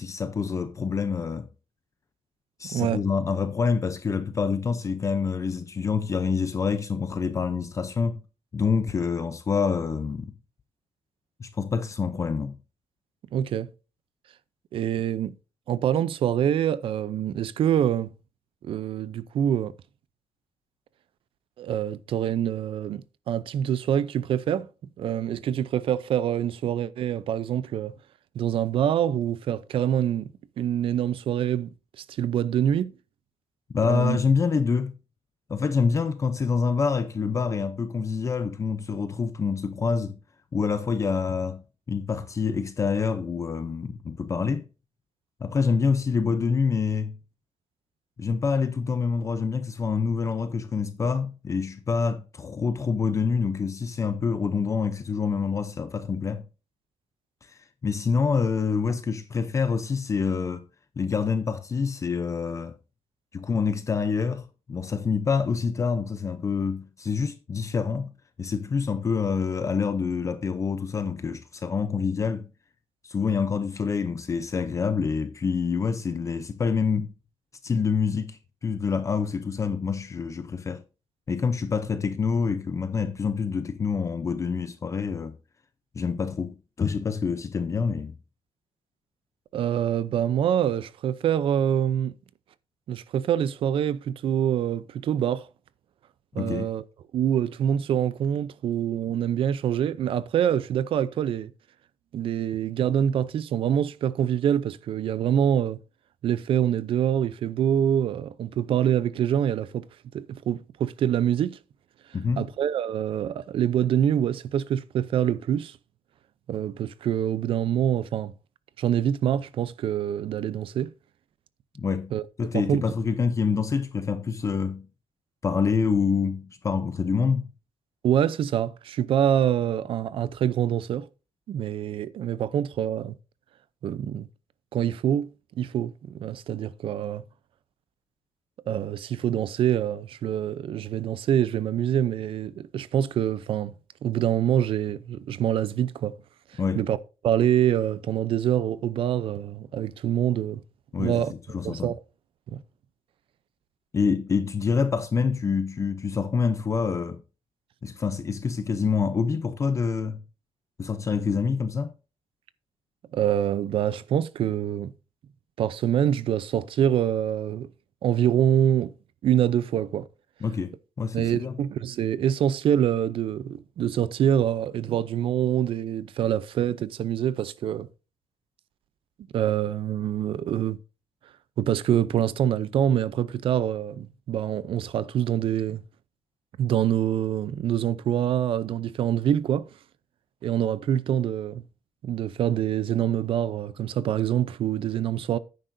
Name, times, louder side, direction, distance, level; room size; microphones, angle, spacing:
voice 1, 0.0-1.5 2.6-8.2 8.5-10.3 11.4-12.6 33.7-35.0 35.5-40.2 40.5-44.7 45.4-47.1 48.2-56.4 57.4-60.6 61.0-62.7 63.3-68.1 68.4-72.5 73.0-77.1 77.6-80.8 81.3-85.4 85.9-88.2 96.4-96.7 112.1-112.5 121.8-122.1 122.4-124.9 125.4-127.5 146.6-146.9 150.9-151.9 153.9-157.2 157.8-160.2 160.8-161.9 170.4-171.6, left 5 dB, 30° left, 0.6 m, -26 dB
voice 2, 2.6-3.0 13.3-13.7 14.7-15.4 15.7-18.1 18.6-19.7 21.6-24.7 25.0-27.9 28.3-30.3 30.6-31.7 32.0-32.9 33.9-34.2 89.5-92.1 92.9-95.5 96.3-96.8 97.1-101.5 102.1-105.8 106.2-109.8 110.1-111.6 112.4-115.8 116.5-118.3 118.8-120.9 122.1-122.2 122.5-122.8 128.0-131.1 131.5-133.1 133.8-134.3 134.7-135.3 135.6-137.2 138.7-143.7 144.0-146.1 146.5-147.0 147.2-150.6 151.0-151.3 151.6-152.0 152.5-152.6 163.1-164.9 165.6-167.7 168.0-168.9 169.2-170.1 171.1-177.9 179.3-180.8 181.6-185.8 186.6-189.7 190.4-191.6 192.0-195.4, right 10 dB, 60° right, 0.6 m, -25 dB
11.0 x 9.4 x 2.7 m
cardioid pair, 145°, 10 cm